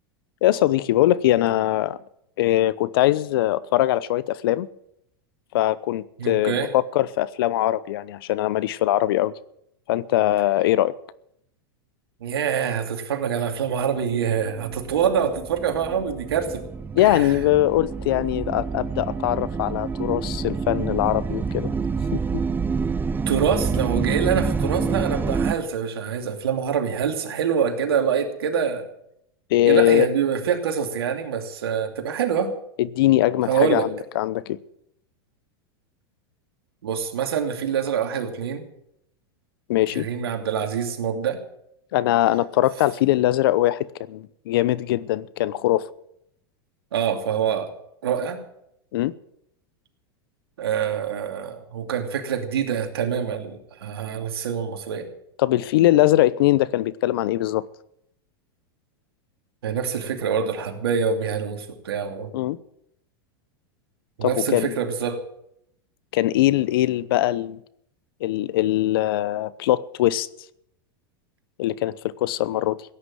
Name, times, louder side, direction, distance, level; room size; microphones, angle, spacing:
voice 1, 0.4-2.0 2.4-4.7 5.5-9.3 9.9-10.9 16.9-21.7 22.1-22.2 29.5-30.1 32.8-33.9 34.1-34.6 39.7-40.1 41.9-45.8 48.9-49.1 55.4-57.7 62.3-62.6 64.2-64.7 66.1-67.6 68.2-70.3 71.6-72.8, left 14 dB, 70° left, 0.8 m, -21 dB
voice 2, 6.2-6.7 12.2-16.6 17.0-17.3 23.3-28.9 29.6-32.5 33.5-33.9 36.8-38.7 39.9-41.4 46.9-47.7 48.0-48.4 50.6-55.1 59.6-62.3 64.2-65.2, right 7 dB, 90° right, 2.7 m, -25 dB
sound 1, 14.1-25.5, right 5 dB, 15° right, 0.7 m, -28 dB
16.5 x 9.7 x 7.6 m
hypercardioid pair, 120°, 12 cm